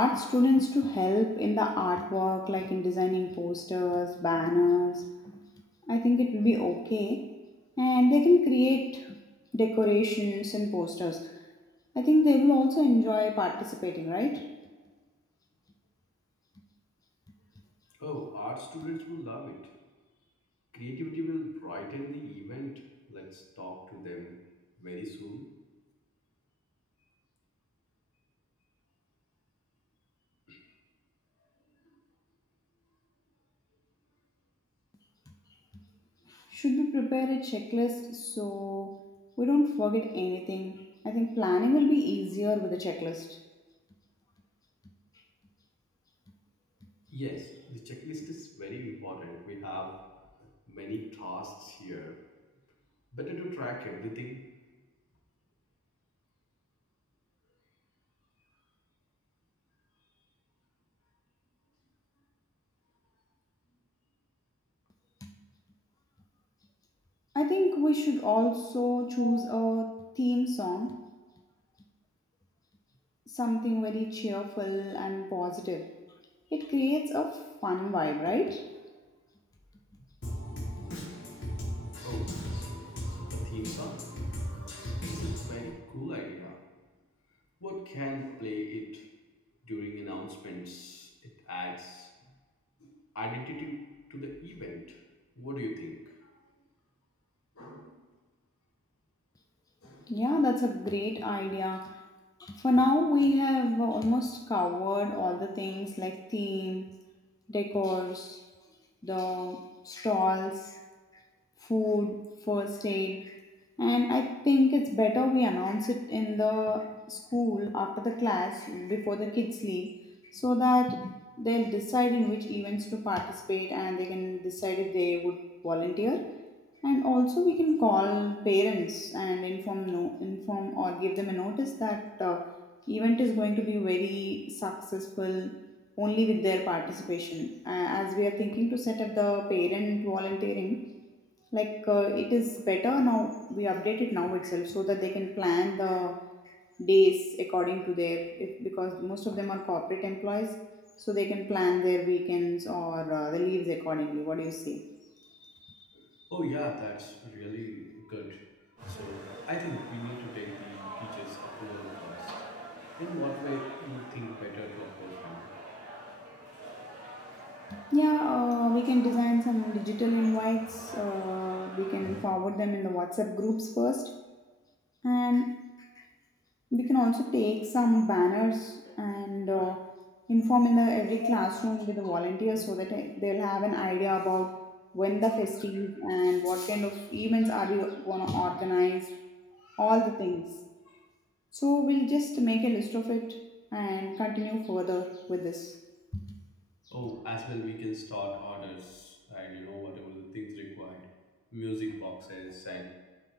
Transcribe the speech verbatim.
art students to help in the artwork, like in designing posters, banners. I think it will be okay. And they can create decorations and posters. I think they will also enjoy participating, right? Oh, art students will love it. Creativity will brighten the event. Let's talk to them very soon. Should we prepare a checklist so we don't forget anything? I think planning will be easier with a checklist. Yes, the checklist is very important. We have many tasks here. Better to track everything. I think we should also choose a theme song, something very cheerful and positive. It creates a fun vibe, right? Oh, a theme song? This is very cool idea. What can play it during announcements? It adds identity to the event. What do you think? Yeah, that's a great idea. For now, we have almost covered all the things like theme, decors, the stalls, food, first aid, and I think it's better we announce it in the school after the class before the kids leave so that they'll decide in which events to participate and they can decide if they would volunteer. And also, we can call parents and inform no, inform or give them a notice that the event is going to be very successful only with their participation. Uh, as we are thinking to set up the parent volunteering, like uh, it is better now we update it now itself so that they can plan the days according to their if, because most of them are corporate employees, so they can plan their weekends or uh, the leaves accordingly. What do you say? Oh yeah, that's really good. So I think we need to take the teacher's approval first. In what way you think better to approach them? Yeah, uh, we can design some digital invites. Uh, we can forward them in the WhatsApp groups first, and we can also take some banners and uh, inform in the every classroom with the volunteers so that they'll have an idea about when the festive and what kind of events are you going to organize, all the things. So we'll just make a list of it and continue further with this. Oh, as well we can start orders and you know whatever the things required, music boxes and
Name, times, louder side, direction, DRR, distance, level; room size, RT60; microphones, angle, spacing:
voice 1, 0.0-5.4 5.9-7.3 7.8-9.2 9.5-11.3 11.9-14.5 36.5-39.0 39.4-43.4 65.2-65.3 67.3-71.0 73.3-75.9 76.5-78.6 100.1-102.0 102.4-106.9 107.5-108.4 109.0-110.7 111.7-113.4 113.8-120.0 120.3-125.4 125.6-126.3 126.8-132.5 132.9-135.5 136.0-140.8 141.5-146.2 146.5-146.6 146.8-150.6 151.1-154.8 167.7-174.1 175.0-175.6 176.7-179.9 180.3-184.6 184.9-189.1 189.8-190.4 191.5-193.4 193.7-195.7 196.1-196.3, left 1 dB, 15° left, 3 dB, 0.4 m, -28 dB
voice 2, 18.0-19.6 20.7-22.8 23.1-24.3 24.8-25.4 30.5-30.6 47.1-49.9 50.7-52.2 53.1-54.4 69.1-69.4 82.0-82.3 83.3-84.0 85.1-86.6 87.6-89.1 89.7-91.1 91.5-92.1 92.8-93.8 94.1-95.0 95.4-96.3 97.5-98.0 99.8-100.1 136.8-137.1 155.2-158.4 158.9-162.3 162.8-165.5 178.6-178.7 181.2-181.3 187.4-187.7 189.6-189.8 190.9-191.0 196.9-201.0 201.5-202.8, left 1 dB, 85° left, 2 dB, 1.4 m, -39 dB
Drum kit, 80.2-85.7, equal, 55° left, 1.6 m, -37 dB
sound 1, 158.8-172.2, right 1 dB, 35° right, 2.1 m, -44 dB
11.5 x 4.2 x 3.7 m, 1.3 s
head